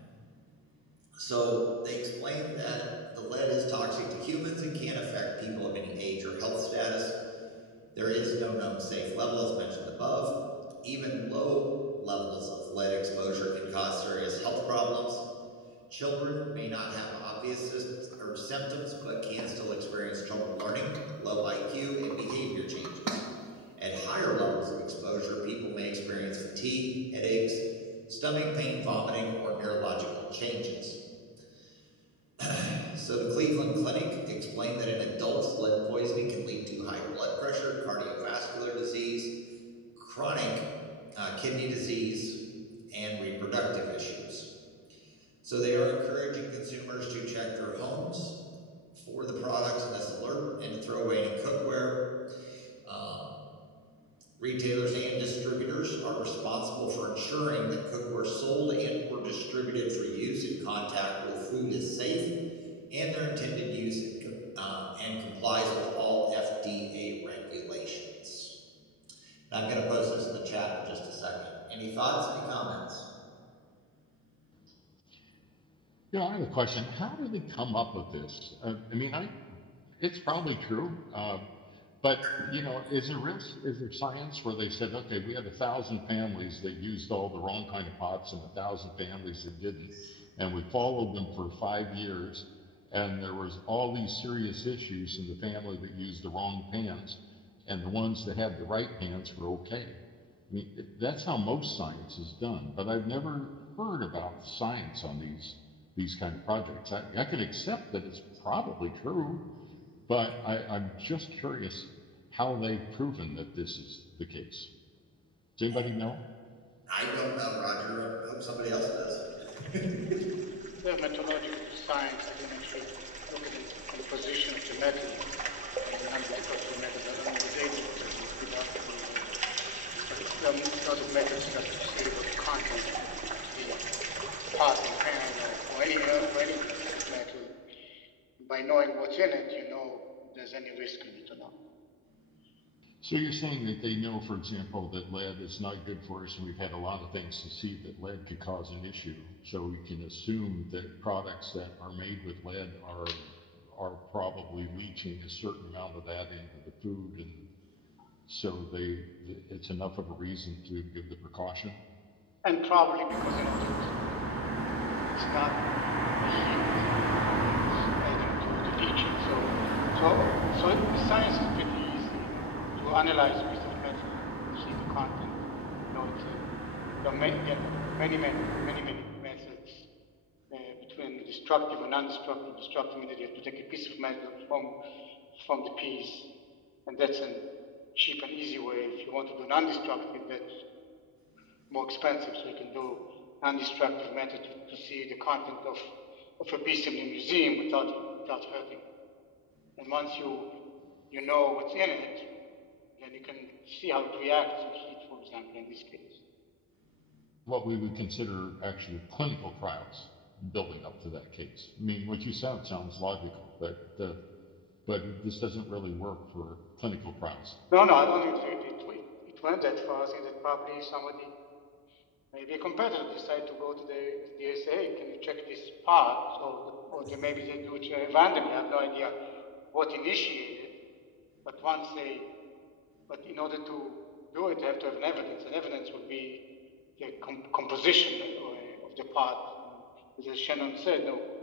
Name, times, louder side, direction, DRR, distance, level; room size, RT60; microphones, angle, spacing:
voice 1, 1.1-7.4 7.9-10.3 10.8-11.7 12.0-15.2 15.9-17.8 18.2-23.2 23.8-27.6 28.1-31.0 31.5-31.7 32.4-39.3 40.0-40.5 41.1-42.4 42.9-44.5 44.9-45.1 45.4-48.3 49.0-51.9 52.3-53.2 54.4-62.3 62.9-68.6 69.1-73.1 89.9-90.0 115.7-115.8 116.9-120.2, right 1 dB, 80° right, -3 dB, 3.6 m, -33 dB
sound 1, 18.1-18.2 18.5-18.6 19.0-20.1 20.6-21.5 22.0-22.4 22.7-23.9, right 3 dB, 60° right, 1.7 m, -42 dB
voice 2, 76.1-79.4 80.0-82.2 82.5-92.5 92.9-97.2 97.7-100.0 100.5-103.5 103.8-105.6 106.0-109.4 110.1-111.9 112.3-114.7 115.6-116.2 142.8-153.3 153.6-157.4 158.3-161.8 199.8-199.9 207.5-210.1 210.4-214.2 214.9-217.6, left 2 dB, 15° left, 9 dB, 0.3 m, -36 dB
sound 2, 119.0-137.2, right 3 dB, 20° right, 0.8 m, -37 dB
voice 3, 120.8-122.9 123.3-125.2 125.8-133.1 133.4-133.8 134.5-138.1 138.5-140.0 140.4-141.5 153.1-153.2 162.4-164.1 165.2-165.6 166.2-166.9 167.6-175.3 175.9-176.5 177.0-179.8 180.5-186.3 186.9-187.4 188.0-190.6 191.7-193.0 193.4-195.9 196.4-198.0 198.3-198.8 199.8-200.4 201.1-202.3 203.0-205.8 217.7-219.0 219.4-221.3 222.3-229.3 229.7-230.7 231.6-232.2 233.1-233.9 234.3-236.4 237.0-239.4 240.2-241.2, left 8 dB, 80° left, 8 dB, 1.0 m, -32 dB
sound 3, 163.1-178.8, right 1 dB, 40° right, 3.1 m, -32 dB
12.0 x 8.0 x 7.1 m, 2.1 s
cardioid pair, 125°, 35 cm